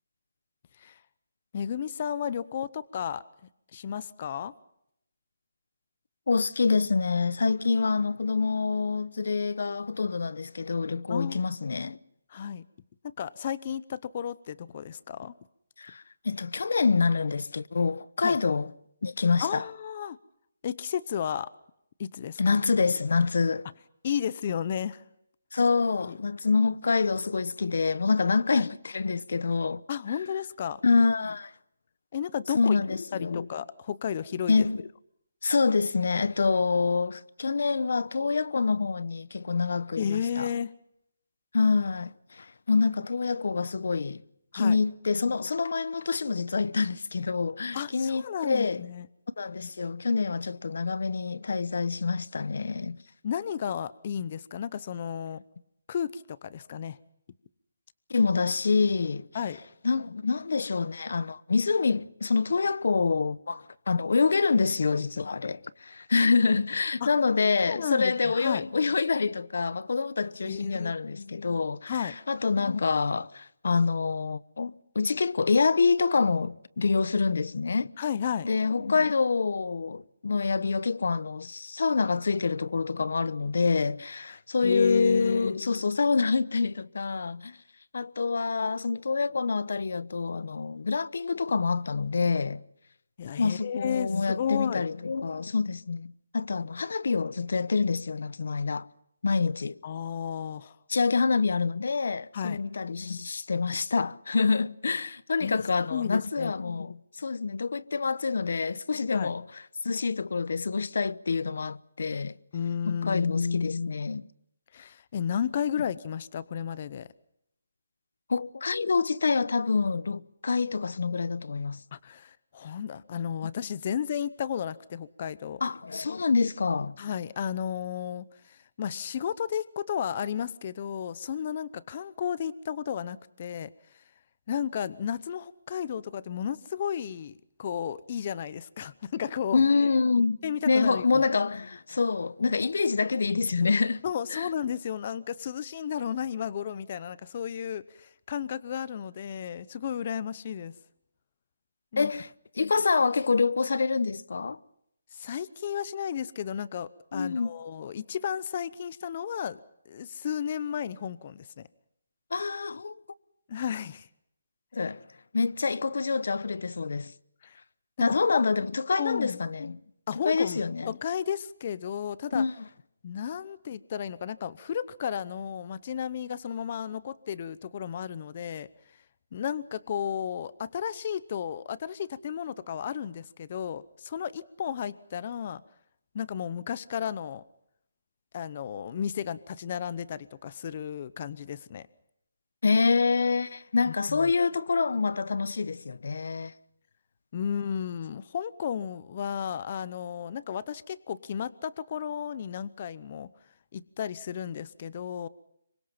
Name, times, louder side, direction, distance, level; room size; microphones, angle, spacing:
voice 1, 1.5-3.2 3.7-4.5 11.1-11.5 12.3-12.6 13.2-15.3 18.2-18.4 19.4-20.2 20.6-21.5 22.0-22.4 24.0-25.0 26.1-26.2 28.5-28.6 29.9-30.8 32.1-32.8 33.1-34.7 40.0-40.7 44.5-44.8 47.7-49.1 53.2-55.4 55.9-57.0 59.3-59.6 67.0-67.1 67.7-68.7 70.4-70.9 71.9-72.2 78.0-78.5 84.3-85.5 93.2-94.9 99.8-100.8 102.3-102.6 105.4-105.6 105.9-106.5 109.1-109.3 112.5-113.3 114.7-117.1 121.9-125.6 127.0-134.0 134.5-137.3 137.6-139.6 140.4-141.3 144.0-150.8 151.9-152.1 155.1-159.6 159.9-161.7 163.5-164.1 167.4-167.6 168.0-168.5 169.0-169.4 170.1-170.6 170.9-172.4 173.0-178.7 179.3-185.6 186.1-187.4 188.3-191.9 193.9-194.3 197.3-203.3 203.7-205.3, left 8 dB, 35° left, 0.8 m, -33 dB
voice 2, 6.3-12.0 15.8-18.7 19.0-19.6 22.4-23.6 25.5-29.8 30.8-31.5 32.5-33.5 34.5-34.8 35.4-40.5 41.5-44.2 44.5-48.8 49.4-53.0 58.1-59.3 59.8-77.9 78.4-87.6 87.9-92.6 93.4-98.9 99.2-99.8 100.9-109.5 109.8-112.3 112.9-114.2 118.3-121.8 125.6-126.9 139.5-140.4 140.7-144.0 144.3-144.5 152.0-152.3 152.6-154.6 157.1-157.5 162.3-162.9 164.7-165.0 165.3-167.1 168.0-169.8 170.3-170.9 172.3-172.5 192.6-196.5, left 4 dB, 65° left, 0.9 m, -26 dB
26.0 x 24.0 x 5.7 m
hypercardioid pair, 165°, 0 cm